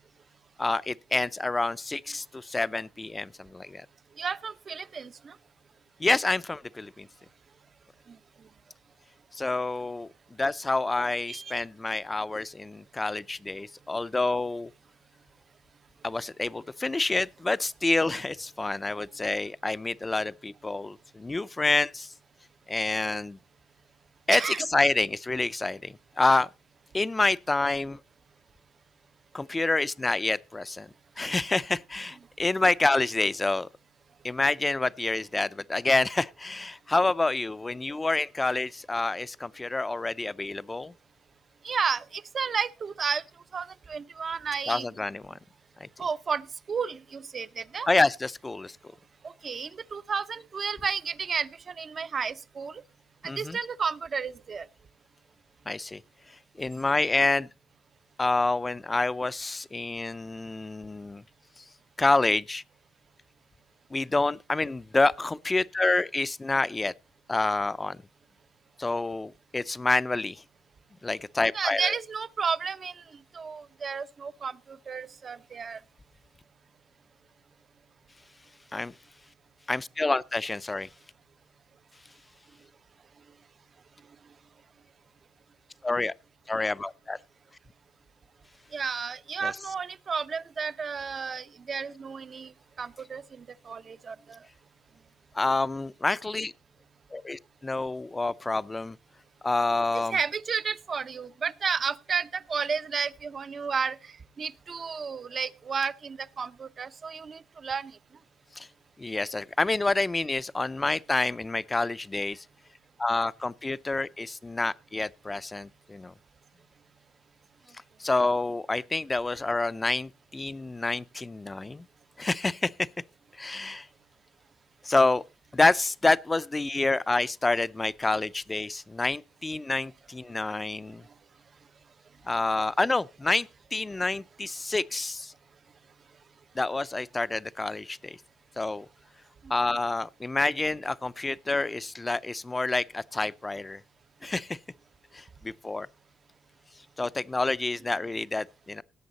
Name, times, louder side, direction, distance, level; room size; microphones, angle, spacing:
voice 1, 0.6-3.9 6.0-7.1 9.3-10.1 10.4-14.7 16.0-22.1 22.7-23.4 24.3-26.5 26.9-28.0 29.3-30.9 31.2-33.7 34.2-40.9 44.7-45.4 45.8-45.9 47.9-48.8 53.2-53.6 55.7-56.0 56.6-57.5 58.2-61.2 62.0-62.6 63.9-66.9 67.3-68.0 68.8-70.4 71.0-71.9 78.7-78.9 79.7-80.9 85.8-86.1 86.5-87.2 89.4-89.5 95.3-96.5 97.1-99.0 99.4-100.2 108.6-108.7 109.0-112.4 113.0-116.1 118.0-121.9 122.2-122.9 123.4-123.9 124.8-125.2 125.5-131.0 132.3-135.3 136.6-138.2 138.6-138.9 139.5-143.8 144.2-144.6 145.1-145.9 147.0-148.8, left 3 dB, 20° left, 0.5 m, -28 dB
voice 2, 4.2-5.4 8.1-8.2 11.3-11.6 24.3-24.7 41.6-43.2 43.5-44.9 46.0-47.9 49.2-52.8 53.2-54.7 71.5-75.8 88.7-92.5 92.8-94.4 100.1-107.9, right 5 dB, 45° right, 0.7 m, -32 dB
18.0 x 7.8 x 4.1 m
cardioid pair, 90°, 0 cm